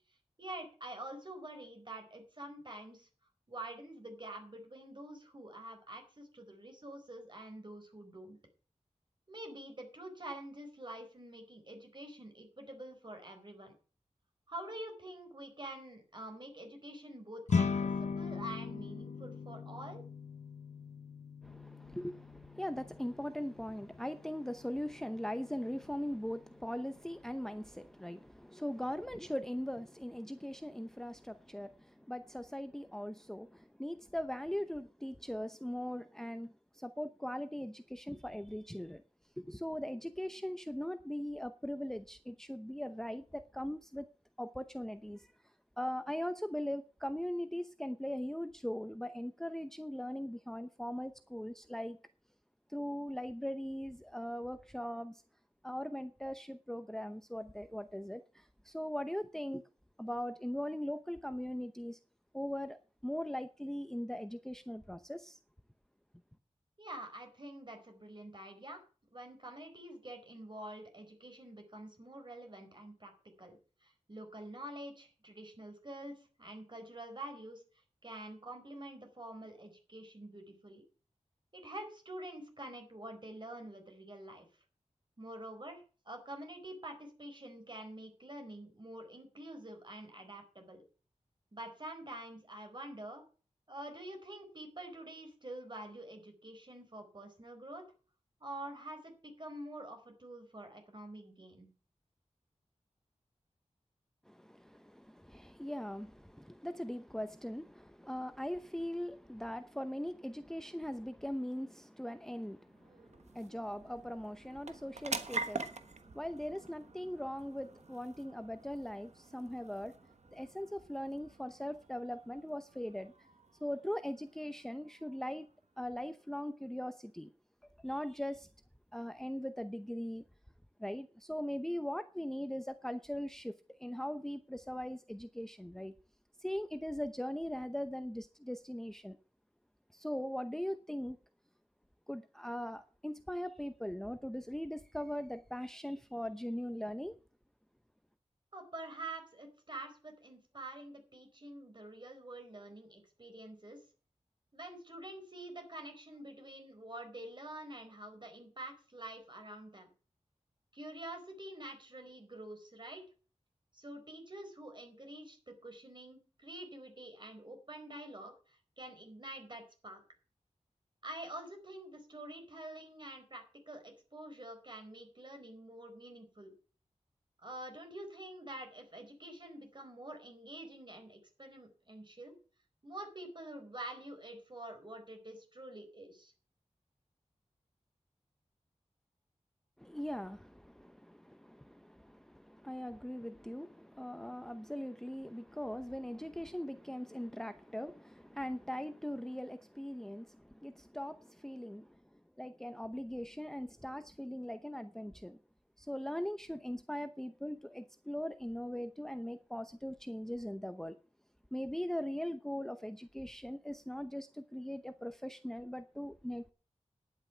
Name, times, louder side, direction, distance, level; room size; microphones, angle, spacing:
voice 1, 0.4-3.1 3.5-8.4 9.3-13.7 14.5-20.0 66.8-68.8 69.1-73.1 73.4-80.8 81.5-84.5 85.2-90.8 91.5-93.2 93.7-97.9 98.4-101.7 148.5-153.8 154.5-159.9 160.7-163.0 163.7-170.0 171.0-176.5 177.4-182.3 182.8-186.3, right 1 dB, 40° right, 4.4 m, -47 dB
Open strs, 17.5-27.0, left 5 dB, 75° left, 0.9 m, -39 dB
voice 2, 21.4-39.0 39.4-44.1 44.4-45.3 45.8-52.0 52.7-55.2 55.6-59.6 60.0-62.0 62.3-62.8 63.0-65.4 104.3-120.0 120.3-123.1 123.6-125.5 125.8-127.3 127.6-128.5 128.9-130.2 130.8-135.9 136.4-139.2 139.9-141.2 142.1-147.2 189.8-202.0 202.4-205.4 205.8-211.0 211.5-216.5, equal, 5° left, 0.7 m, -40 dB
sound 1, 111.7-126.5, right 3 dB, 65° right, 1.2 m, -47 dB
10.5 x 8.9 x 7.2 m
wide cardioid pair, 55°, 12 cm